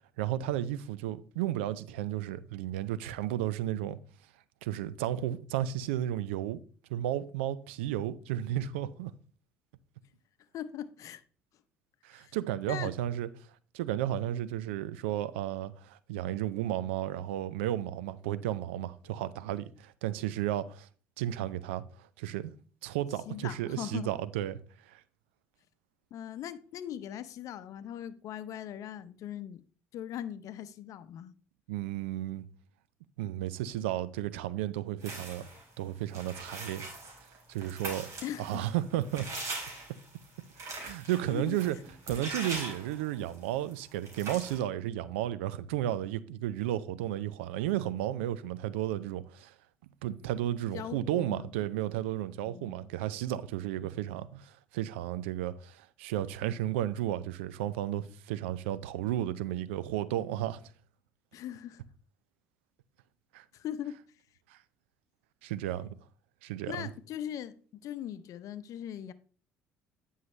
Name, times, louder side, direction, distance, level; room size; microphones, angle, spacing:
voice 1, 0.2-4.0 4.6-6.6 6.9-9.1 12.0-13.3 13.7-20.9 21.2-21.8 22.2-22.5 22.8-24.6 24.9-25.0 31.7-32.4 33.2-35.5 35.8-36.9 37.5-38.1 38.4-39.3 40.8-41.8 42.1-49.5 50.0-60.6 63.3-63.4 64.5-64.6 65.4-65.9 66.4-66.9, right 12 dB, 85° right, 0.5 m, -33 dB
voice 2, 10.5-11.2 12.1-12.3 12.7-12.9 23.3-24.1 26.1-29.6 29.9-31.3 38.2-38.7 41.3-41.6 50.7-51.5 52.5-52.8 61.3-61.8 63.5-64.0 66.7-69.1, left 10 dB, 60° left, 0.7 m, -40 dB
sound 1, 35.0-35.6 36.1-43.5 43.7-43.8 44.0-44.6, right 2 dB, 50° right, 3.8 m, -41 dB
9.5 x 5.5 x 3.2 m
hypercardioid pair, 60°, 6 cm